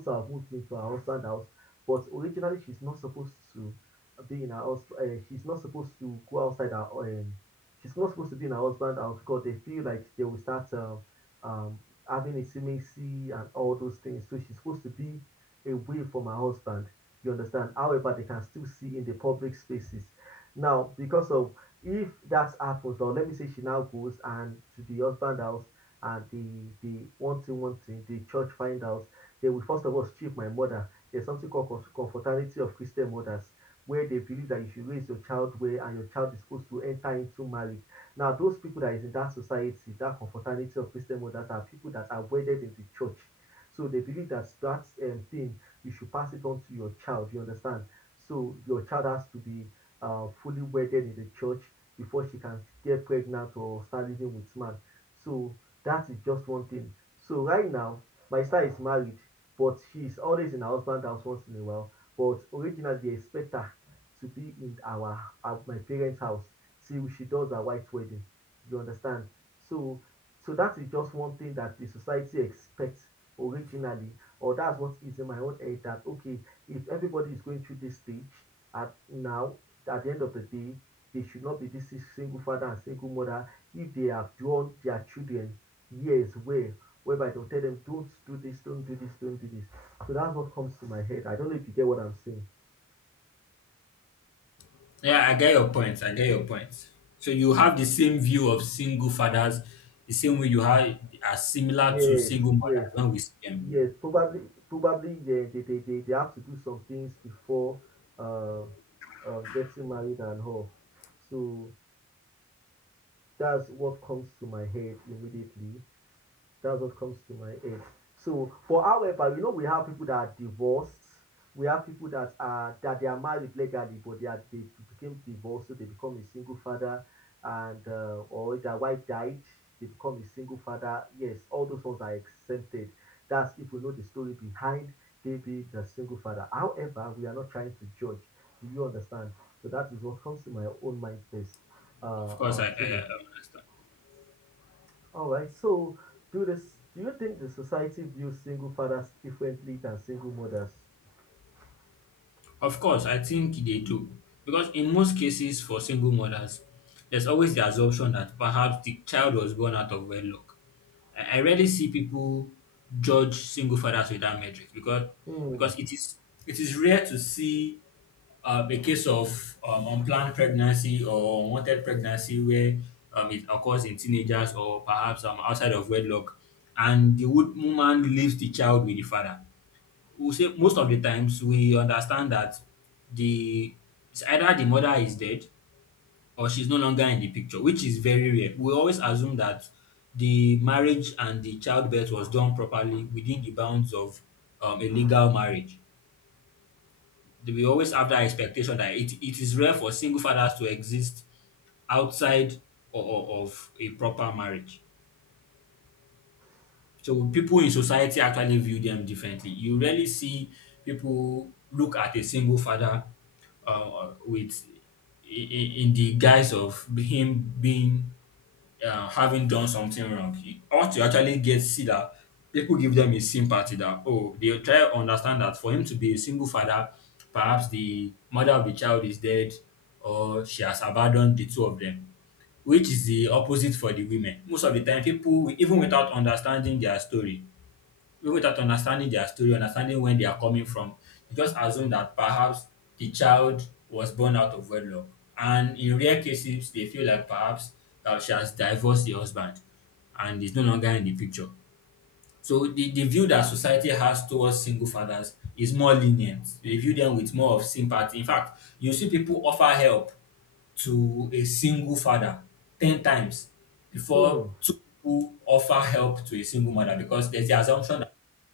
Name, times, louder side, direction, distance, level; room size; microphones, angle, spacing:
voice 1, 0.0-1.4 1.9-3.3 3.5-3.7 4.2-7.3 7.8-11.0 11.4-11.8 12.1-15.2 15.6-16.9 17.2-25.6 26.0-30.8 31.1-33.4 33.9-43.1 43.8-47.8 48.3-49.7 50.0-51.7 52.0-54.7 55.3-55.5 55.8-56.9 57.3-58.0 58.3-59.2 59.6-61.9 62.2-63.7 64.2-66.4 66.9-68.2 68.7-69.3 69.7-70.0 70.4-72.9 73.4-74.1 74.4-76.4 76.7-78.3 78.7-79.5 79.9-80.8 81.1-85.5 85.9-86.7 87.1-92.4 101.8-102.3 102.6-102.9 103.6-107.8 108.2-108.7 109.2-110.7 111.3-111.7 113.4-115.8 116.6-117.9 118.2-120.9 121.5-124.7 125.0-127.0 127.4-129.4 129.8-132.2 132.5-132.9 133.3-134.9 135.2-137.7 138.0-138.2 138.6-139.3 139.6-141.4 141.7-143.0 145.1-146.7 146.9-150.7 165.3-165.7 194.9-195.1 264.1-264.5, right 1 dB, 10° right, 1.0 m, -33 dB
voice 2, 95.0-96.8 97.2-99.8 100.1-103.7 109.1-109.6 142.4-143.4 152.6-154.2 154.5-156.6 157.1-160.4 161.2-162.5 162.9-165.1 165.6-166.1 166.5-167.8 168.4-176.3 176.8-179.4 180.2-182.6 183.1-183.7 184.1-185.5 186.4-189.7 190.1-194.1 194.6-195.8 197.4-201.1 201.9-202.6 202.9-204.8 207.0-213.1 213.6-214.6 215.3-218.1 218.8-222.1 222.5-226.9 227.3-229.6 230.0-232.1 232.7-237.5 238.2-241.0 241.3-242.6 243.0-245.1 245.4-247.7 248.0-249.6 250.1-251.6 252.5-255.3 255.6-260.1 260.8-262.5 262.8-263.4 263.9-264.7 265.0-268.0, left 7 dB, 65° left, 0.3 m, -25 dB
3.7 x 2.3 x 3.6 m
head